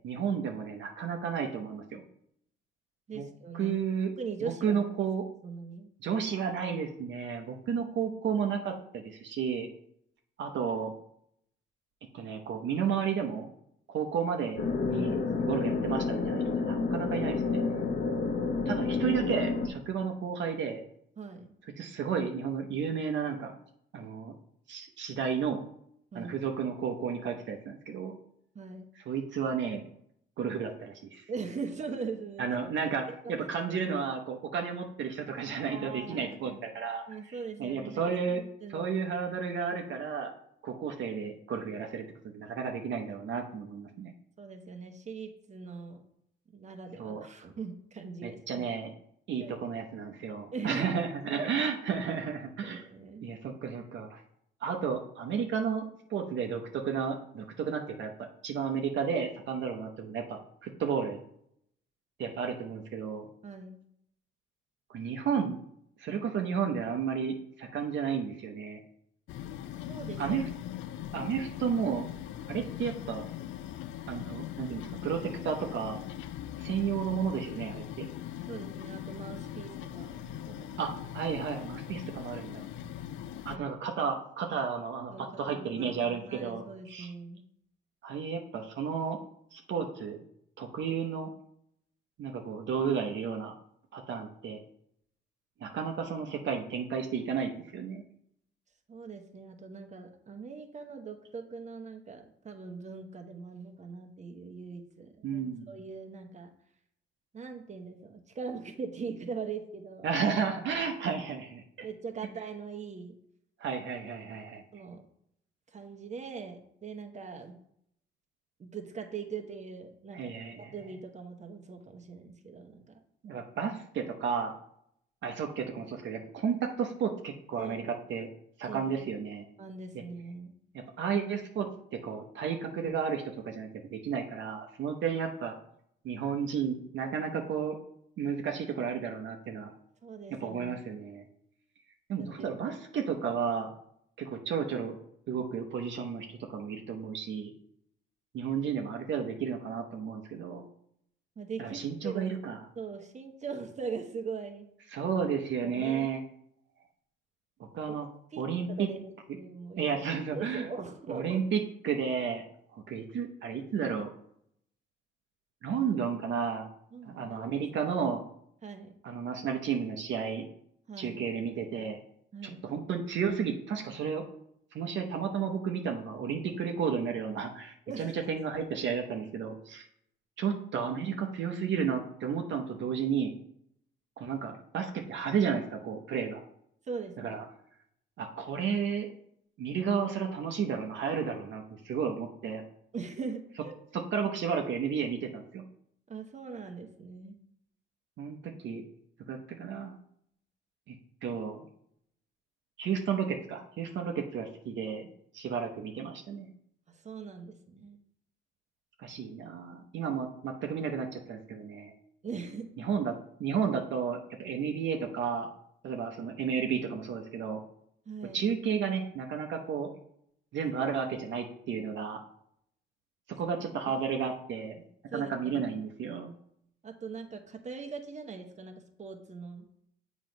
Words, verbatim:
日本でもね、なかなかないと思いますよ。ですよね。僕特に女子僕はないですか？のこそんなに。上司はないですね。僕の高校もなかったですし、あと、えっとね、こう、身の回りでも、高校までにゴルフやってましたみたいな人ってなかなかいないですね。ただ一人だけ職場の後輩で、はい。そいつすごい日本の有名ななんか、あの、し私大の、あの、付はい。属の高校に通ってたやつなんですけど、はい。そいつはね、ゴルフ部だったらしいです。そうなんですね。あの、なんか、やっぱやっぱ感じるのは、こう、お金持ってる人とかじゃないとできないスポーツだあから、あ、まあ、そうですよね。やっぱそういう、もちろん。そういうハードルがあるから、高校生でゴルフやらせるってことでなかなかできないんだろうなって思いますね。そうですよね。私立のならではの そう。感じめっちゃですね。ね、いいとこのやつなんですよ。そうですよね。いや、そっかそっか。あと、アメリカのスポーツで独特な、独特なっていうか、やっぱ一番アメリカで盛んだろうなって思うのは、やっぱフットボールってやっぱあると思うんですけど、はい。これ日本、それこそ日本ではあんまり盛んじゃないんですよね。そうですよアメフ、ね。アメフトも、あれってやっぱ、あの、なんていうんですか、プロテクターとか、専用のものですよね、あれって。そうですね。あとマウスピースとかそうですよあ、ね。はいはい、マウスピースとかもあるんだ。あとなんか肩、肩のあのパッド入ってるイメージあるんですけど、はい、そうですね。ああいうやっぱそのスポーツ特有のなんかこう道具がいるようなパターンってなかなかその世界に展開していかないですよね。そうですね。あとなんかアメリカの独特のなんか多分文化でもあるのかなっていう唯一、なんかうん。そういうなんか、なんて言うんでしょう。力のくれって言い方悪いですけど、はいはいはい。めっちゃ硬いのいい、はいはいはいはいはい。その感じで、で、なんかぶつかっていくっていう、なんかはいはいはいラグビーはい。とかも多分そうかもしれないんですけど、なんか、やっぱバスケとかアイスホッケーとかもそうですけど、やっぱコンタクトスポーツ結構アメリカそう、って盛んでそう、すよね。なんですで、ね。やっぱああいうスポーツってこう体格がある人とかじゃなきゃできないから、その点やっぱ日本人なかなかこう難しいところあるだろうなっていうのはそうでやっぱ思いますすよね。よね。でもだって、どうだろう、バスケとかは結構ちょろちょろ動くポジションの人とかもいると思うし、日本人でもある程度できるのかなと思うんですけど、まあ、できますけど、身長がいるか。そう、身長差がすごいそうですよね。ね。僕はあの、スピオリンピッットとか出るク、ってもういや、いそうそう、いでしオリょ。ンピックで、僕いつ、あれいつだろう、ロンドンかな、なんあの、アメリカの、はい、あの、ナショナルチームの試合、はい、中継で見てて、はい。ちょっと本当に強すぎて、確かそれを、その試合たまたま僕見たのがオリンピックレコードになるような、めちゃめちゃ点が入った試合だったんですけど、ちょっとアメリカ強すぎるなって思ったのと同時に、こうなんか、バスケって派手じゃないですか、こう、プレーが。そうですね。だから、あ、これ、見る側はそれは楽しいだろうな、流行るだろうなってすごい思って、そ、そっから僕しばらく エヌビーエー 見てたんですよ。あ、そうなんですね。その時、どこだったかな。えっと、ヒューストンロケッツか。ヒューストンロケッツが好きで、しばらく見てましたね。あ、そうなんですね。難しいな。今も全く見なくなっちゃったんですけどね。日本だ、日本だと、やっぱ エヌビーエー とか、例えばその エムエルビー とかもそうですけど、はい。中継がね、なかなかこう、全部あるわけじゃないっていうのが、そこがちょっとハードルがあって、なかそうなかですよね。見れないんですよ。あとなんか偏りがちじゃないですか、なんかスポーツの。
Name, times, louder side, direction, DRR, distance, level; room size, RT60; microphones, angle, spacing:
voice 1, 0.0-2.0 3.2-3.3 3.5-4.1 4.4-5.2 6.0-9.7 10.4-10.9 12.1-13.5 13.9-17.6 18.7-20.8 21.8-23.5 23.9-24.3 24.7-25.6 26.1-28.2 29.1-29.9 30.4-31.2 32.4-37.0 37.6-38.4 38.7-40.3 40.6-44.1 47.0-47.2 48.2-48.9 49.3-52.8 53.2-54.2 54.6-55.8 56.1-61.2 62.2-63.3 64.9-65.6 66.0-68.8 70.2-70.4 71.1-72.0 72.5-73.2 74.1-76.0 76.6-78.1 80.8-82.7 83.4-85.1 85.4-87.1 88.0-89.2 89.5-90.2 90.6-91.3 92.2-93.5 93.9-94.6 95.6-98.0 105.2-105.7 110.0-111.6 113.6-114.6 120.1-120.7 123.2-124.5 125.2-128.3 128.6-129.4 131.0-135.5 136.0-137.8 138.2-139.7 140.4-141.2 142.1-143.7 144.2-145.0 145.3-147.5 148.3-150.6 151.6-152.6 154.9-156.2 157.7-158.1 158.4-158.9 159.8-160.6 161.1-162.4 162.7-164.1 165.6-166.7 167.0-168.2 169.0-170.4 171.0-172.0 172.4-174.2 174.7-179.9 180.4-183.3 184.2-186.4 187.2-187.4 188.2-189.1 189.6-192.6 193.9-195.6 198.2-198.8 199.3-200.0 200.9-201.0 201.2-201.7 202.8-205.1 205.3-206.5 209.0-211.9 212.8-215.5 215.8-217.6 218.3-219.9 220.5-222.2 223.4-224.8 225.1-226.3, right 7 dB, 70° right, 3 dB, 0.8 m, -32 dB
voice 2, 3.1-3.8 4.2-4.8 5.4-5.9 21.2-21.5 26.1-26.3 28.5-28.9 31.3-32.6 33.2-33.5 35.7-36.6 37.1-39.0 44.4-46.0 46.5-48.7 49.4-49.7 50.5-51.4 52.6-53.3 63.4-63.8 69.9-70.4 78.4-80.2 80.5-80.8 83.5-83.6 85.1-87.5 98.9-106.5 107.3-110.2 111.8-113.2 114.7-115.1 115.7-117.6 118.6-120.3 120.6-123.0 127.6-127.9 128.7-129.0 129.6-130.5 140.0-140.8 142.2-142.5 151.4-151.8 152.0-152.3 152.8-154.7 155.6-156.1 157.9-158.0 158.3-158.4 158.7-160.0 160.3-161.4 166.9-167.6 168.6-169.0 170.9-171.2 172.3-172.7 177.9-178.2 186.8-187.3 192.9-193.7 196.1-197.4 206.9-208.0 212.2-212.7 218.1-218.4 223.8-224.0 225.1-225.8 226.8-229.7, right 5 dB, 35° right, 4 dB, 0.9 m, -41 dB
sound 1, 14.6-19.7, left 4 dB, 50° left, 0.8 m, -30 dB
sound 2, 69.3-83.6, left 11 dB, 75° left, 0.4 m, -41 dB
7.5 x 3.1 x 5.1 m, 0.71 s
cardioid pair, 90°, 20 cm